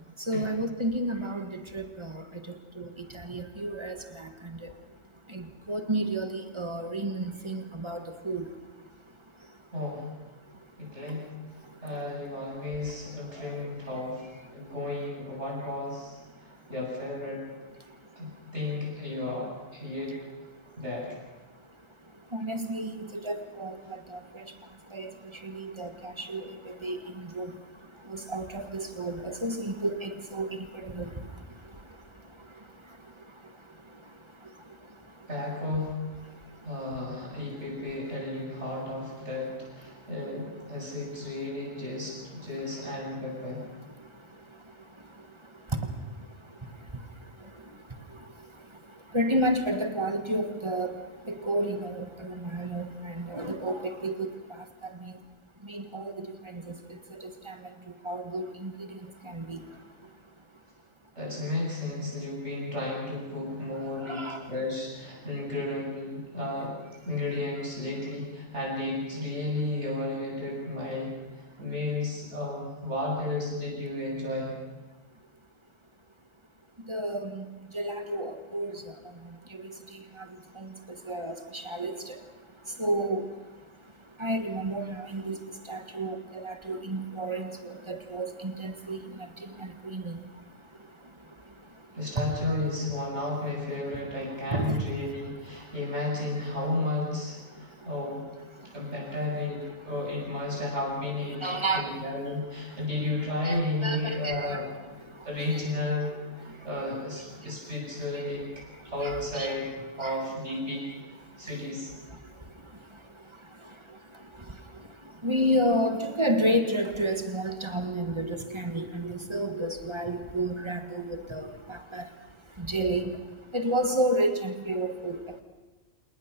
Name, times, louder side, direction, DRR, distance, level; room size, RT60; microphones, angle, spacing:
voice 1, 0.2-4.8 5.3-8.9 9.4-9.6 10.5-10.6 11.1-11.3 11.6-12.0 12.5-12.6 13.2-13.7 14.6-14.7 17.9-18.3 21.6-21.8 22.0-35.3 36.3-36.8 37.5-37.6 39.9-40.1 40.7-40.9 43.9-55.2 55.6-60.1 64.0-64.5 76.8-92.0 94.4-95.2 95.5-95.7 96.3-96.6 97.5-97.9 98.5-98.9 100.5-100.6 101.3-102.0 102.7-102.8 103.4-105.7 106.4-106.7 107.3-107.8 108.1-108.2 108.8-109.6 110.0-110.2 111.2-111.6 112.1-125.4, right 1 dB, 25° right, 7 dB, 1.7 m, -33 dB
voice 2, 9.7-10.1 10.8-11.4 11.8-14.2 14.5-16.2 16.7-17.4 18.2-20.2 20.8-21.1 35.3-36.0 36.6-43.6 61.1-66.8 67.0-71.1 71.6-74.5 91.9-98.2 98.7-104.7 105.2-106.2 106.6-109.7 110.0-110.8 111.4-111.9, left 2 dB, 75° right, -3 dB, 8.3 m, -33 dB
27.0 x 20.0 x 6.0 m, 1.2 s
omnidirectional pair, 1.2 m